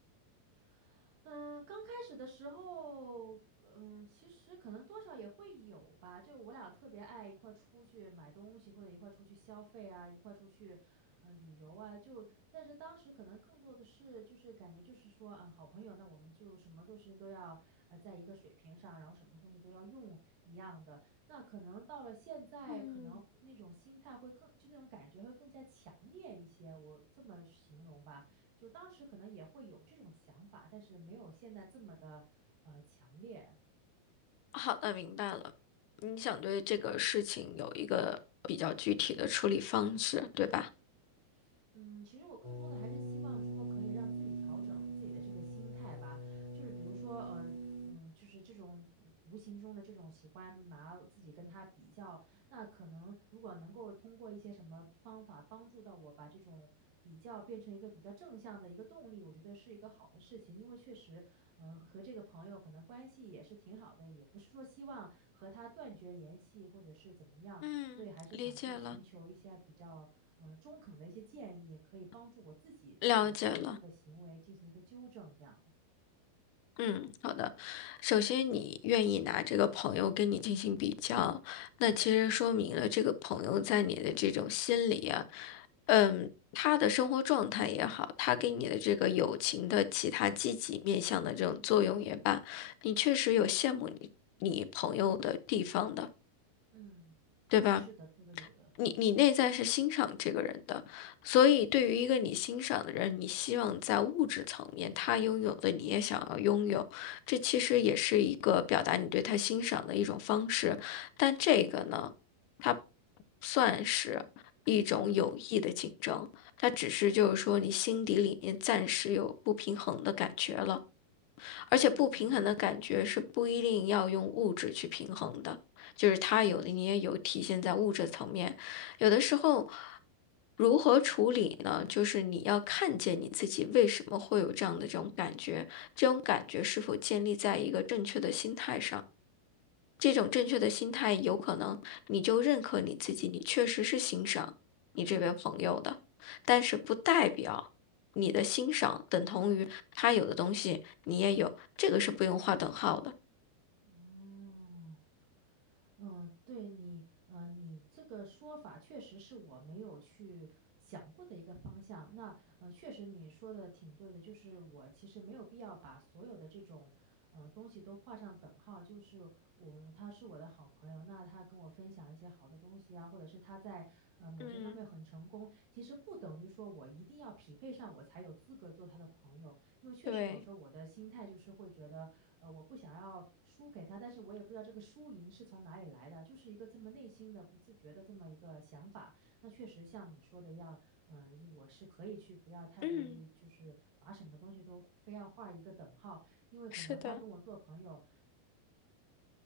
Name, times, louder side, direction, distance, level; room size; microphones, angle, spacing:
voice 1, 0.5-20.2 20.5-32.2 32.6-33.6 41.7-56.7 57.0-70.1 70.4-73.6 73.8-75.7 96.7-97.2 97.7-98.7 121.8-122.5 145.1-145.4 153.8-155.0 155.7-157.0 157.3-193.7 194.0-198.3, right 4 dB, 65° right, 3.4 m, -51 dB
voice 2, 22.8-23.2 34.5-35.4 36.0-38.2 38.5-40.7 67.6-68.1 68.3-69.0 73.0-73.8 76.8-86.3 86.5-94.0 94.4-96.1 97.5-97.8 98.4-98.5 98.8-112.1 112.6-112.7 113.4-114.2 114.7-120.8 121.4-130.0 130.6-139.0 140.0-144.5 145.0-147.7 148.2-153.1 174.4-174.8 180.1-180.4 192.8-193.2 196.7-197.2, left 11 dB, 80° left, 2.6 m, -31 dB
sound 1, 42.4-47.9, right 2 dB, 15° left, 2.7 m, -42 dB
8.6 x 8.2 x 2.7 m
omnidirectional pair, 4.4 m